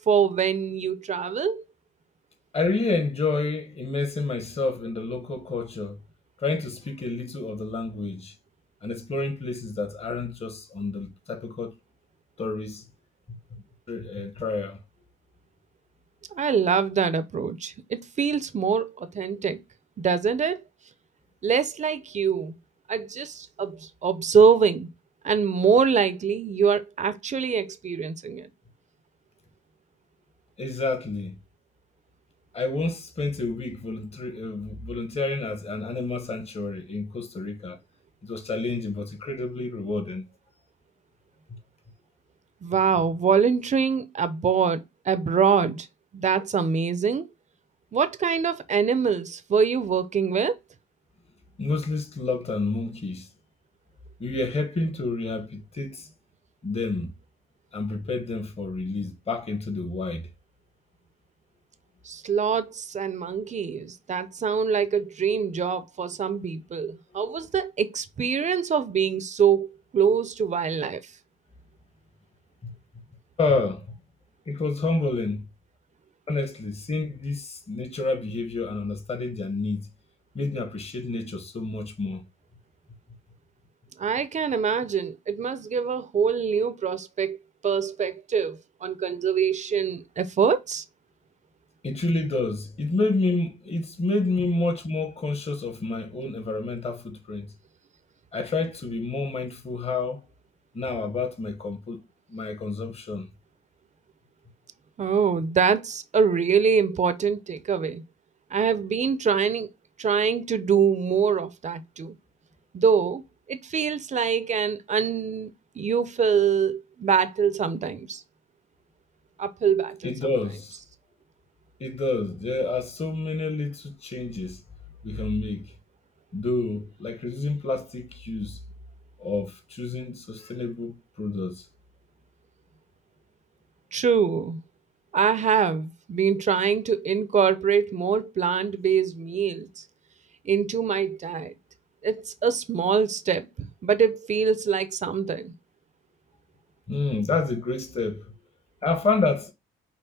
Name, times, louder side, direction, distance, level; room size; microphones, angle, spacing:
voice 1, 0.1-1.6 16.3-19.6 20.0-20.6 21.4-22.6 22.9-24.9 25.2-28.5 42.6-45.9 46.1-47.3 47.9-50.5 62.0-71.0 84.0-87.4 87.6-90.8 105.0-108.0 108.5-109.7 110.0-112.1 112.7-113.2 113.5-118.2 119.4-120.1 133.9-134.6 135.1-139.8 140.4-141.5 142.0-145.5, right 6 dB, 35° right, 0.6 m, -24 dB
voice 2, 2.5-6.0 6.4-8.3 8.8-11.7 12.4-12.8 13.3-13.4 13.9-14.8 30.6-31.3 32.5-37.8 38.2-40.2 41.5-41.6 51.6-53.3 54.2-56.1 56.6-57.1 57.7-60.3 72.6-72.7 73.4-73.9 74.5-75.4 76.3-79.9 80.3-82.2 91.8-97.5 98.3-100.2 100.7-102.0 102.3-103.3 120.0-120.8 121.8-124.6 125.0-125.6 126.3-128.6 129.2-131.7 146.9-148.3 148.8-149.5, left 3 dB, 30° left, 1.1 m, -29 dB
5.6 x 2.1 x 4.1 m
cardioid pair, 90°, 20 cm